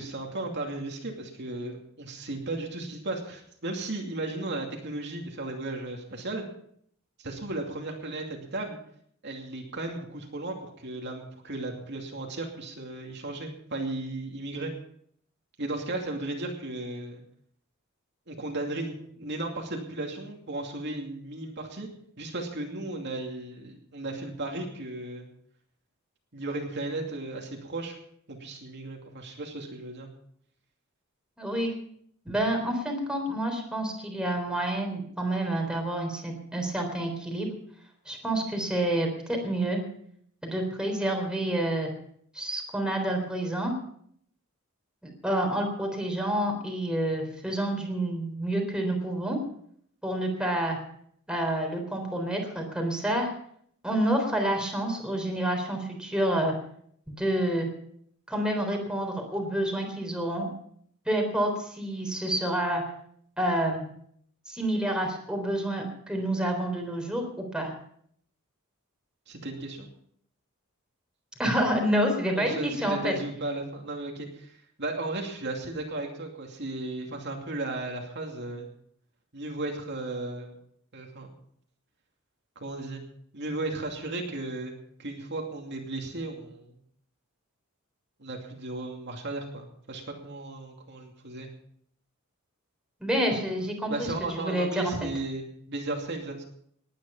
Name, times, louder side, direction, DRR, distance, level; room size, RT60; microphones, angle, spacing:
voice 1, 0.0-6.4 7.2-8.8 9.2-14.7 15.6-17.2 18.3-21.9 22.2-25.3 26.3-28.0 28.3-30.1 69.3-69.9 72.3-78.7 79.3-80.5 80.9-81.3 82.6-83.0 83.3-84.7 85.0-86.8 88.2-91.5 93.9-96.4, right 2 dB, 55° right, 1 dB, 2.6 m, -35 dB
voice 2, 31.4-31.7 32.3-37.5 38.1-39.8 40.4-41.9 42.3-43.7 45.2-49.4 50.0-50.8 51.3-53.3 53.8-56.5 57.1-57.7 58.3-60.5 61.1-62.8 63.4-63.8 64.5-67.7 71.4-73.1 93.0-94.1 94.4-94.7, right 1 dB, 5° right, 1 dB, 3.8 m, -28 dB
19.5 x 10.0 x 5.5 m, 0.66 s
head